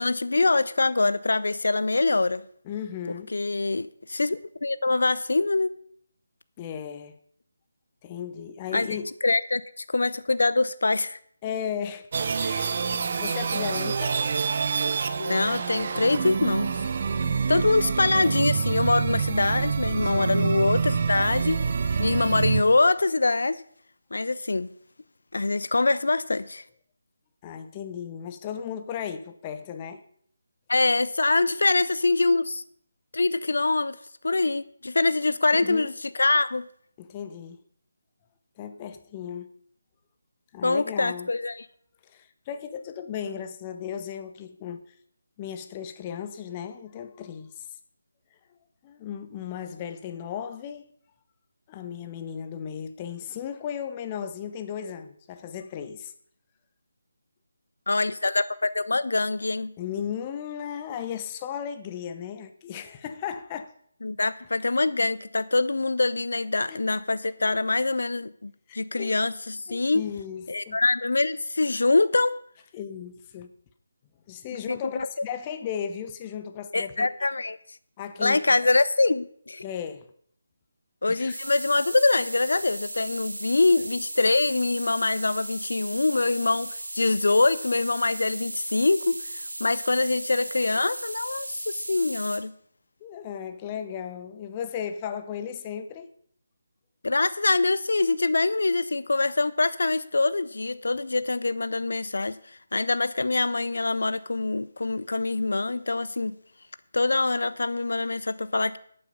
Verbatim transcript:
antibiótico agora para ver se ela melhora. Uhum. Porque se não ia tomar vacina, né? É, entendi. A gente Aí, cresce, a gente começa a cuidar dos pais. é, você é filha única? Não, tem três irmãos. Todo mundo espalhadinho, assim. Eu moro numa cidade, meu irmão mora em outra cidade, minha irmã mora em outra cidade. Mas assim, a gente conversa bastante. Ah, entendi. Mas todo mundo por aí, por perto, né? É, só a diferença assim de uns trinta quilômetros, por aí. Diferença de uns quarenta Uhum, minutos de carro. entendi. Tá pertinho. Ah, Como que tá as legal. coisas aí? Por aqui tá tudo bem, graças a Deus. Eu aqui com minhas três crianças, né? Eu tenho três. Um- O mais velho tem nove, a minha menina do meio tem cinco e o menorzinho tem dois anos. Vai fazer três. Olha, isso dá pra fazer uma gangue, hein? Menina, aí é só alegria, né? Aqui. Dá pra fazer uma gangue, que tá todo mundo ali na idade, na faixa etária mais ou menos de criança, assim. É, Isso, agora mesmo eles se juntam. isso. Se juntam para se defender, viu? Se juntam para se defender. Exatamente. Aqui Lá em em casa. casa era assim. É. Hoje em dia, meus irmãos é tudo grande, graças a Deus. Eu tenho vinte, vinte e três, minha irmã mais nova vinte e um, meu irmão dezoito, meu irmão mais velho vinte e cinco. Mas quando a gente era criança, nossa senhora. Ah, que legal. E você fala com ele sempre? Graças a Deus, sim, a gente é bem unido, assim, conversamos praticamente todo dia. Todo dia tem alguém mandando mensagem. Ainda mais que a minha mãe, ela mora com, com, com a minha irmã, então, assim, toda hora ela tá me mandando mensagem pra falar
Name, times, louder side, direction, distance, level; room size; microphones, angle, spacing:
voice 1, 0.0-2.4 3.3-5.8 8.7-8.9 9.2-11.2 15.2-16.8 17.5-21.6 22.0-23.6 24.1-24.7 25.3-26.6 30.7-32.6 33.1-34.0 34.2-35.9 36.2-36.7 40.6-41.6 57.9-59.7 64.0-70.1 70.5-72.4 74.7-75.1 76.7-77.6 78.2-79.6 81.0-92.5 97.0-102.4 102.7-106.3 106.9-108.8, left 3 dB, 65° left, 0.5 m, -24 dB
voice 2, 2.6-3.3 6.6-7.2 8.0-9.1 11.4-14.2 17.7-17.9 20.0-20.4 27.4-30.0 35.5-35.9 37.0-37.6 38.6-39.5 40.5-41.3 42.0-44.8 45.4-47.7 48.8-50.9 51.7-56.1 59.8-63.7 66.5-66.8 68.7-69.1 69.7-70.8 72.7-73.5 74.3-77.1 78.0-78.6 79.6-80.1 81.1-81.4 93.0-96.1, left 8 dB, 20° left, 0.9 m, -36 dB
sound 1, 12.1-22.6, right 5 dB, 40° right, 0.9 m, -27 dB
sound 2, 81.3-92.4, right 1 dB, 75° right, 2.0 m, -37 dB
11.0 x 8.9 x 5.2 m
figure-of-eight pair, 150°, 0 cm